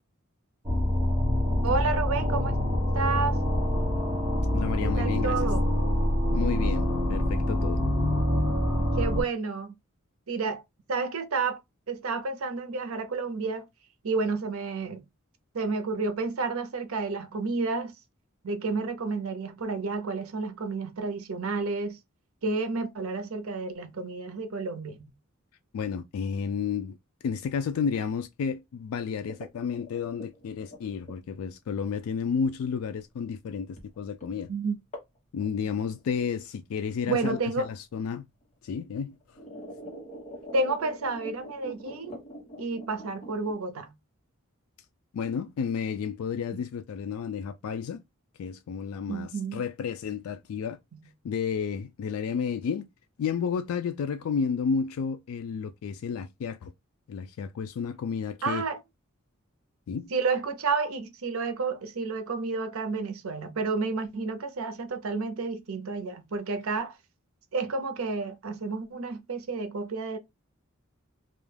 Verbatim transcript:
Hola Rubén, ¿cómo estás? Hola María, ¿Qué muy tal bien, gracias. todo? Muy bien, perfecto todo. Qué bueno. Mira, sabes que estaba, estaba pensando en viajar a Colombia y bueno, se me, se me ocurrió pensar de acerca de las comidas, de qué me recomendarías por allá, cuáles son las comidas tradicionales, qué me puedes hablar acerca de las comidas de Colombia. Bueno, en, en este caso tendríamos que validar exactamente dónde quieres ir, porque pues Colombia tiene muchos lugares con diferentes tipos de comida. Mm. Mm, Digamos, de si quieres ir hacia, Bueno, hacia la tengo, zona, sí, dime. tengo pensado ir a Medellín y pasar por Bogotá. Bueno, en Medellín podrías disfrutar de una bandeja paisa, que es como la más Ujú. representativa de, del área de Medellín. Y en Bogotá yo te recomiendo mucho el- lo que es el ajiaco. El ajiaco es una comida que, Ah, ¿sí? sí lo he escuchado y sí lo he, co- sí lo he comido acá en Venezuela, pero me imagino que se hace totalmente distinto allá, porque acá es como que hacemos una especie de copia de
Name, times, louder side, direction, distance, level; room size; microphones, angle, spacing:
sound 1, 0.6-9.2, left 1 dB, 20° right, 0.8 m, -25 dB
voice 1, 1.6-2.5 2.9-3.4 4.8-5.6 9.0-9.7 10.3-10.6 10.9-11.6 11.9-13.6 14.0-15.0 15.5-17.9 18.4-22.0 22.4-25.0 34.5-34.8 37.1-37.7 40.5-42.1 42.6-43.9 46.5-46.6 49.1-49.6 50.9-51.0 58.4-58.8 60.1-66.9 67.5-70.2, right 4 dB, 75° right, 0.6 m, -30 dB
voice 2, 4.5-5.4 6.3-7.8 25.7-27.0 27.2-34.5 35.3-37.4 37.9-38.2 38.6-39.2 45.1-48.0 48.4-50.8 51.2-52.9 53.2-56.7 57.1-58.6 59.9-60.1, left 6 dB, 85° left, 0.3 m, -31 dB
sound 2, 29.3-31.7 32.4-32.5 33.8-34.0 34.2-34.3 34.9-35.2 35.4-36.2 37.4-37.5 38.4-38.5 39.0-43.5, equal, 35° left, 1.0 m, -44 dB
2.4 x 2.2 x 3.2 m
head